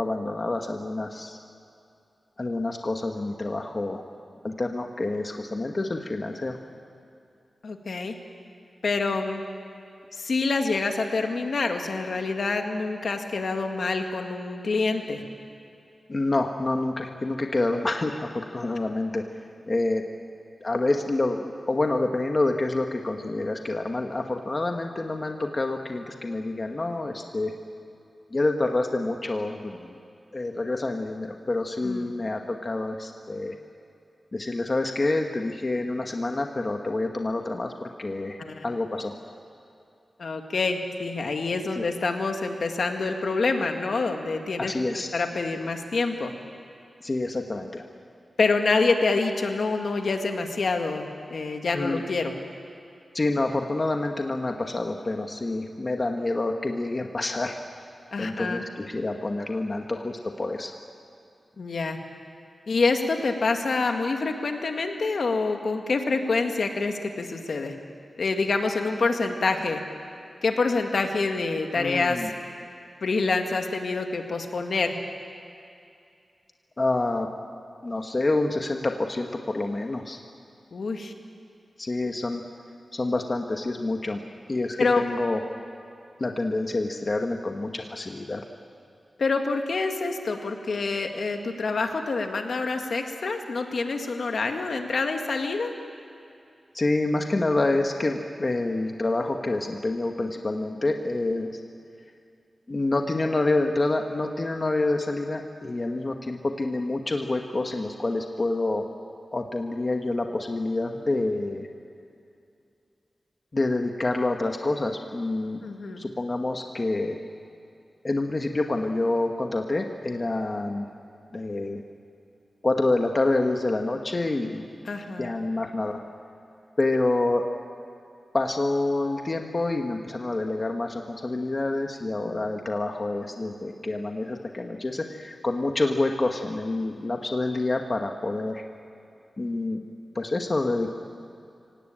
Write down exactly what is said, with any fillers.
abandonadas algunas, algunas cosas de mi trabajo alterno, que es justamente es el freelanceo. Okey, pero sí las llegas a terminar, o sea, en realidad nunca has quedado mal con un cliente. No, no, nunca, y nunca he quedado mal, afortunadamente. Eh, a veces lo o bueno, dependiendo de qué es lo que consideras quedar mal. Afortunadamente no me han tocado clientes que me digan: "No, este, ya te tardaste mucho, eh, regrésame mi dinero". Pero sí Mm, me ha tocado, este, decirle: "¿Sabes qué? Te dije en una semana, pero te voy a tomar otra más porque algo pasó". okey, sí, ahí es donde Sí, estamos empezando el problema, ¿no? Donde tienes así que empezar a es. pedir más tiempo. Sí, exactamente. Pero nadie te ha dicho: "No, no, ya es demasiado, eh, ya no lo quiero". Mm, sí, no, afortunadamente no me ha pasado, pero sí me da miedo que llegue a pasar. Entonces Ajá, quisiera ponerle un alto justo por eso. ya. ¿Y esto te pasa muy frecuentemente o con qué frecuencia crees que te sucede? Eh, digamos, en un porcentaje, ¿qué porcentaje de tareas Mm, freelance has tenido que posponer? ah, no sé, un sesenta por ciento por lo menos. Uy, Sí, son, son bastantes, sí es mucho. Y es que pero tengo la tendencia a distraerme con mucha facilidad. pero, ¿por qué es esto? ¿Porque, eh, tu trabajo te demanda horas extras? ¿No tienes un horario de entrada y salida? Sí, más que nada es que el trabajo que desempeño principalmente es no tiene un horario de entrada, no tiene un horario de salida y al mismo tiempo tiene muchos huecos en los cuales puedo o tendría yo la posibilidad de, de dedicarlo a otras cosas. Mm, Ujú, supongamos que en un principio cuando yo contraté eran de cuatro de la tarde a diez de la noche y ya ajá, más nada. Pero pasó el tiempo y me empezaron a delegar más responsabilidades y ahora el trabajo es desde que amanece hasta que anochece, con muchos huecos en el lapso del día para poder, mm, pues eso, de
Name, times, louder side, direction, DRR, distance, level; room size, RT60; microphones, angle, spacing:
voice 1, 0.0-1.4 2.4-4.0 4.4-6.6 16.1-19.2 19.7-20.0 20.6-27.5 28.3-29.9 30.3-33.6 34.3-38.4 38.6-39.1 41.7-41.8 44.6-45.1 47.0-47.8 51.7-52.0 53.1-57.5 58.2-60.7 71.8-72.3 76.8-77.3 77.8-80.2 81.8-82.4 82.9-84.2 84.5-85.4 86.2-88.4 96.7-101.6 102.7-108.8 109.3-111.7 113.5-115.6 116.0-117.2 118.0-120.9 121.3-121.8 122.6-124.7 125.2-126.0 126.8-127.4 128.3-138.6 139.4-139.8 140.1-140.9, left 2 dB, 35° left, 3 dB, 1.2 m, -27 dB
voice 2, 7.6-8.1 8.8-9.4 10.1-15.2 31.8-32.1 38.4-38.7 40.2-44.7 45.1-46.3 48.4-52.3 58.1-58.7 61.6-62.0 62.7-67.7 68.2-69.8 70.4-72.3 73.0-75.0 80.7-81.1 84.8-85.0 89.2-95.7 115.6-116.0 124.9-125.3 132.3-132.4, left 3 dB, 65° left, 4 dB, 1.9 m, -26 dB
25.5 x 17.5 x 8.8 m, 2.5 s
wide cardioid pair, 130°, 0 cm